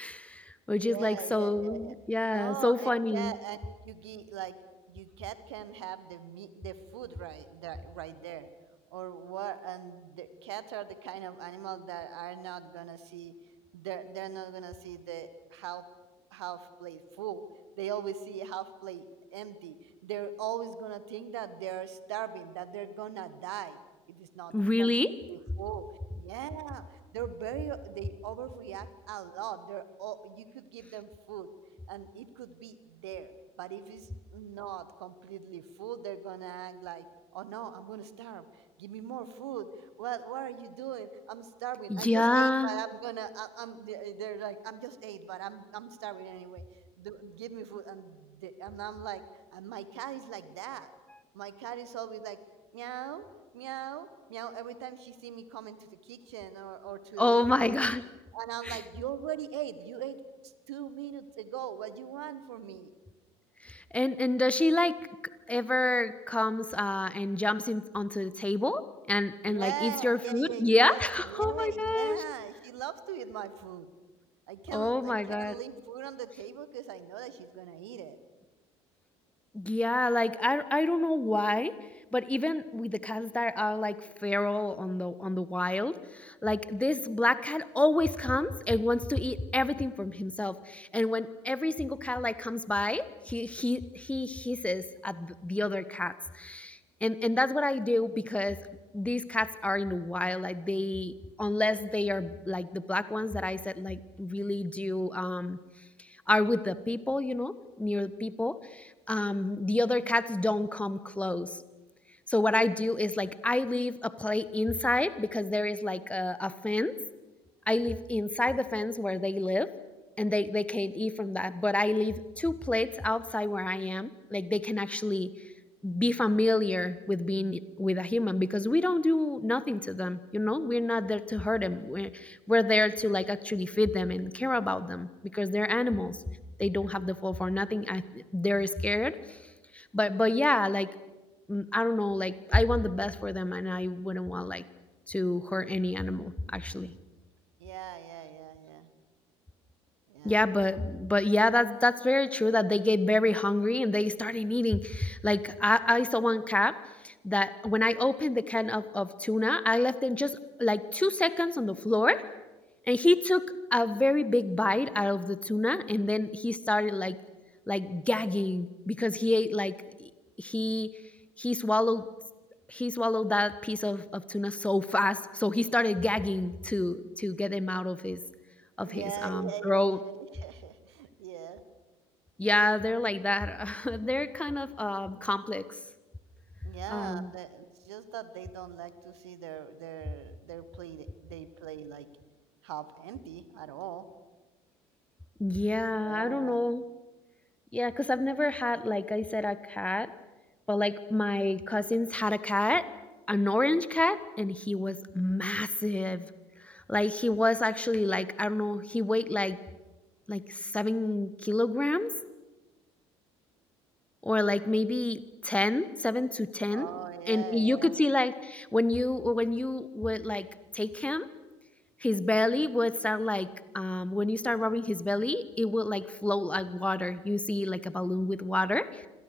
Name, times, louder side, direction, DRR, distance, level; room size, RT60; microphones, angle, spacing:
voice 1, 0.0-3.3 24.5-25.1 41.9-42.7 57.2-58.0 58.6-58.8 63.6-64.9 65.5-68.8 69.1-72.2 74.7-75.5 79.5-81.7 82.1-98.6 98.9-101.1 101.4-105.6 106.3-111.6 112.3-116.9 117.7-119.7 120.2-125.3 125.8-136.2 136.6-139.4 139.7-140.9 141.5-144.6 145.1-146.9 150.2-156.8 157.0-162.2 162.9-163.4 163.7-167.2 167.7-170.1 170.4-170.9 171.4-172.1 172.7-178.2 178.8-180.0 182.4-185.6 186.9-187.3 195.4-196.8 197.7-200.1 200.7-202.9 203.3-206.3 206.6-209.6 210.3-212.1 214.2-216.9 217.3-220.5 220.7-221.3 222.0-223.5 223.7-229.0, left 2 dB, 10° left, 15 dB, 1.3 m, -28 dB
voice 2, 0.8-2.0 2.3-4.6 4.9-8.5 8.9-13.3 13.7-15.8 16.3-17.4 17.7-19.0 19.3-23.8 24.1-24.9 25.3-25.9 26.2-26.8 27.1-31.5 31.9-33.3 33.6-37.0 37.3-38.4 38.8-46.6 47.0-49.2 49.5-50.9 51.3-52.4 52.7-53.3 53.5-57.9 58.3-60.2 60.7-62.9 69.4-73.9 74.5-78.2 147.6-148.9 150.1-150.4 178.8-181.6 186.6-192.1 192.6-194.0 196.0-196.6 216.7-218.0, right 10 dB, 70° right, 15 dB, 1.5 m, -40 dB
27.5 x 26.0 x 6.7 m, 1.1 s
figure-of-eight pair, 60°, 15 cm